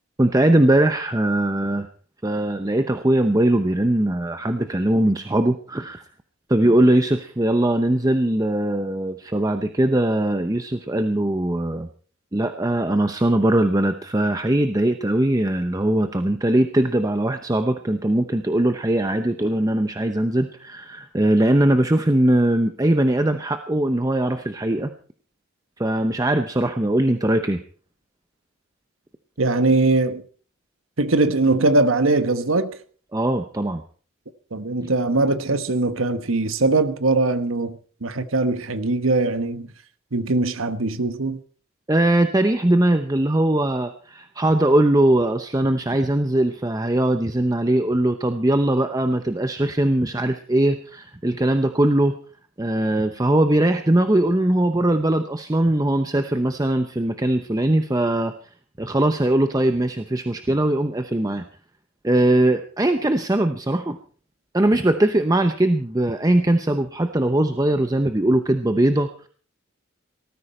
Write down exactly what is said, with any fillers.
كنت قاعد امبارح آه، فلقيت اخويا موبايله بيرن، آه، حد كلمه من صحابه. فبيقول له يوسف يلا ننزل. آه، فبعد كده يوسف قال له آه، لا انا اصلا انا بره البلد. فحقيقي اتضايقت قوي، آه، اللي هو طب انت ليه بتكذب على واحد صاحبك؟ ده انت ممكن تقول له الحقيقة عادي وتقول له ان انا مش عايز انزل. آه، لان انا بشوف ان آه، اي بني ادم حقه ان هو يعرف الحقيقة. فمش عارف بصراحة، ما يقول لي انت رايك ايه؟ يعني فكرة إنه كذب عليه قصدك؟ اه طبعا. طب أنت ما بتحس إنه كان في سبب وراء إنه ما حكى له الحقيقة؟ يعني يمكن مش حابب يشوفه. آه، تريح دماغ، اللي هو هقعد اقول له اصل انا مش عايز انزل، فهيقعد يزن عليه يقول له طب يلا بقى ما تبقاش رخم مش عارف ايه الكلام ده كله. آه، فهو بيريح دماغه يقول ان هو بره البلد اصلا، ان هو مسافر مثلا في المكان الفلاني، فخلاص هيقول له طيب ماشي مفيش مشكلة ويقوم قافل معاه. آه، ايا كان السبب بصراحة انا مش بتفق مع الكذب، ايا كان سببه حتى لو هو صغير وزي ما بيقولوا كذبة بيضة.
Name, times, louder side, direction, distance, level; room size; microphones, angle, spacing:
voice 1, 0.2-1.9 2.2-6.0 6.5-11.9 12.3-24.9 25.8-27.6 33.1-33.8 41.9-52.1 52.6-58.3 58.8-61.4 62.0-64.0 64.5-69.3, right 1 dB, 15° right, 0.8 m, -20 dB
voice 2, 29.4-30.2 31.0-32.8 34.5-39.7 40.1-41.4, right 2 dB, 80° right, 1.2 m, -21 dB
18.5 x 14.0 x 4.3 m
head